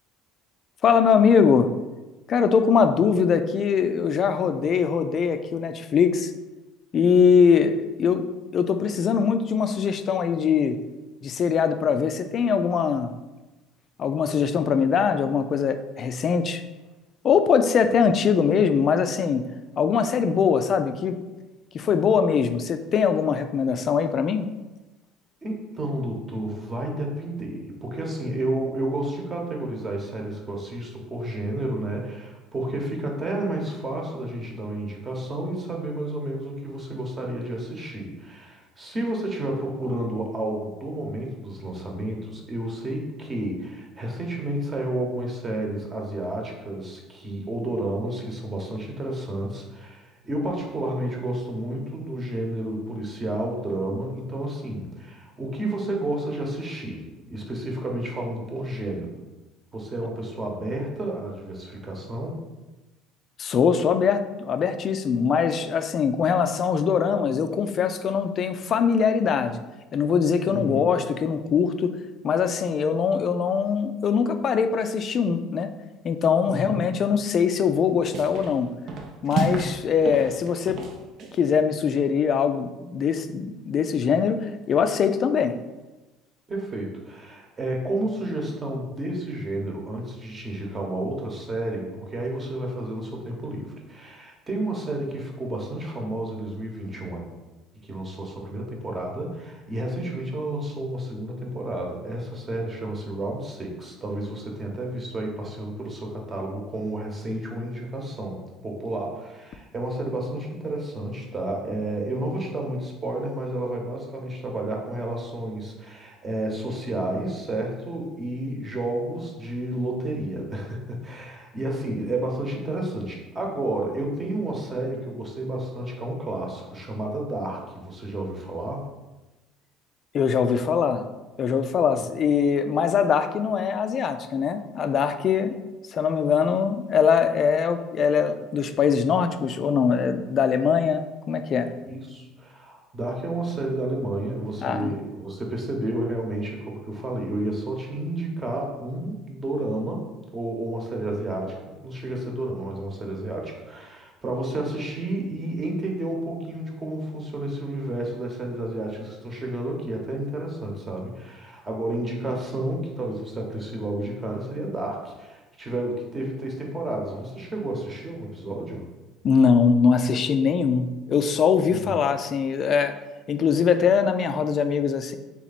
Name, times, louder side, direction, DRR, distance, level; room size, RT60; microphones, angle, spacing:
voice 1, 0.8-1.7 2.3-6.3 6.9-8.3 8.5-10.8 11.2-13.1 14.0-16.6 17.2-19.5 19.8-21.2 21.7-24.5 63.4-69.6 69.9-71.9 72.2-75.7 76.0-78.7 79.2-80.8 81.3-85.6 130.1-131.1 131.4-135.6 135.9-141.7 144.6-145.0 169.2-172.9 173.3-175.2, left 6 dB, 45° left, 9 dB, 0.3 m, -22 dB
voice 2, 25.4-59.2 59.7-62.4 70.5-70.9 76.5-76.8 86.5-97.2 97.8-128.8 141.8-150.1 150.3-168.9 171.7-172.0, right 1 dB, 25° right, 0 dB, 1.0 m, -31 dB
sound 1, 77.5-77.8 78.1-78.6 78.9-79.8 80.0-81.4, right 3 dB, 50° right, 0.6 m, -31 dB
3.5 x 3.0 x 4.0 m, 1.1 s
supercardioid pair, 105°, 0 cm